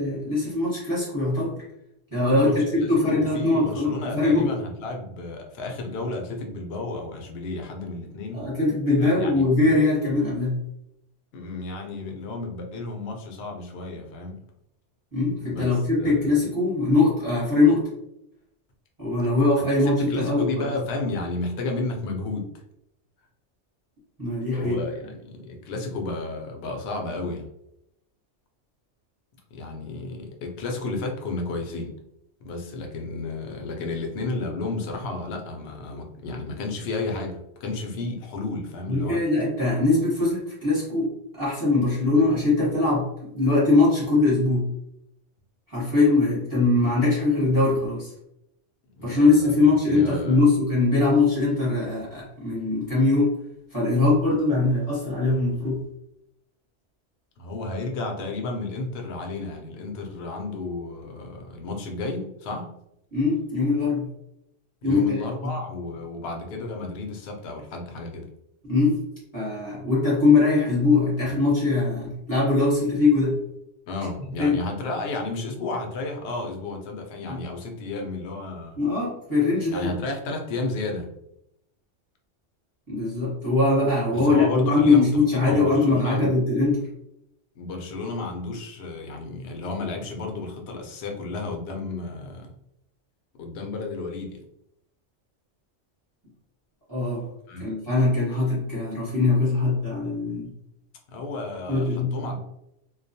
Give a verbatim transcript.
لسه في ماتش كلاسيكو يعتبر. يعني لو اه انت ماتش كسبته فرق كلاسيكو ثلاث في نقط خلاص، برشلونة فرق تقريبا نقطه. هتلعب في اخر جولة اتلتيك بلباو او اشبيليه، حد من الاثنين. اتلتيك بلباو يعني وفيا ريال كمان قبلها. م- يعني اللي هو متبقي لهم ماتش صعب شوية، فاهم. مم. انت لو بس كسبت الكلاسيكو نقطه، آه فرق نقطه. هو لو وقف اي كسبت ماتش انت الكلاسيكو الاول دي بقى، خلاص. فاهم، يعني محتاجة منك مجهود. ما دي هو حقيقه. يعني الكلاسيكو بقى بقى صعب قوي. يعني الكلاسيكو اللي فات كنا كويسين، بس لكن لكن الاثنين اللي قبلهم بصراحة لا، ما ما- يعني ما كانش فيه اي حاجة، ما كانش فيه حلول، فاهم اللي هو. لا انت نسبه فوزك في الكلاسيكو احسن من برشلونه، عشان انت بتلعب دلوقتي ماتش كل اسبوع حرفيا. انت ما عندكش حاجه غير الدوري خلاص. برشلونه لسه في ماتش هي انتر في النص، وكان بيلعب ماتش انتر آه، من كام يوم. فالارهاق برضو يعني هيأثر عليهم المفروض. هو هيرجع تقريبا من الانتر علينا، يعني الانتر عنده آه، الماتش الجاي صح؟ امم يوم الاربعاء، يوم يوم الثلاث. الاربع و- وبعد كده ده مدريد السبت او الحد حاجة كده. امم ف... وانت تكون مريح اسبوع، انت اخر ماتش لعبه اللي هو سانتا فيجو ده. اه يعني تاني. هتريح، يعني مش اسبوع، هتريح اه اسبوع تصدق فعلا، يعني او ست ايام اللي هو. اه في الرينج يعني ده. هتريح ثلاث ايام زيادة. بالظبط. هو بقى بس وهو هو لعب برضو عنده خلينا ماتشات متفقين، عادي، هو وعنده برشلونة مدعكه ضد الانتر. برشلونة ما عندوش آه، يعني اللي هو ما لعبش برضه بالخطة الأساسية كلها قدام آه، قدام بلد الوليد يعني. اه فاهم. كان فعلا كان حاطط رافينيا وكذا حد على ال... هو حطهم على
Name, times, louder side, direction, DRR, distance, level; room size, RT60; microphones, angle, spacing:
voice 1, 0.0-1.6 2.1-4.5 8.3-10.6 15.1-17.9 19.0-20.5 24.2-24.8 38.9-44.7 45.7-48.1 49.0-53.4 53.7-55.8 63.1-64.1 64.8-65.5 68.6-69.0 69.3-73.4 74.4-74.6 77.3-77.4 78.8-79.9 82.9-86.9 96.9-97.2 97.6-100.5 101.7-102.3, left 3 dB, 20° right, -8 dB, 0.9 m, -22 dB
voice 2, 2.3-8.4 9.0-9.7 11.3-14.4 15.4-15.7 16.0-16.4 19.8-22.5 24.5-27.5 29.5-32.0 32.4-39.2 49.0-49.5 49.8-50.5 57.4-62.7 64.8-68.3 73.9-78.8 79.7-81.1 84.1-86.3 87.6-92.5 93.4-94.4 97.5-97.7 101.1-102.4, left 3 dB, 65° left, 2 dB, 0.7 m, -32 dB
2.3 x 2.2 x 2.6 m, 0.80 s
omnidirectional pair, 1.2 m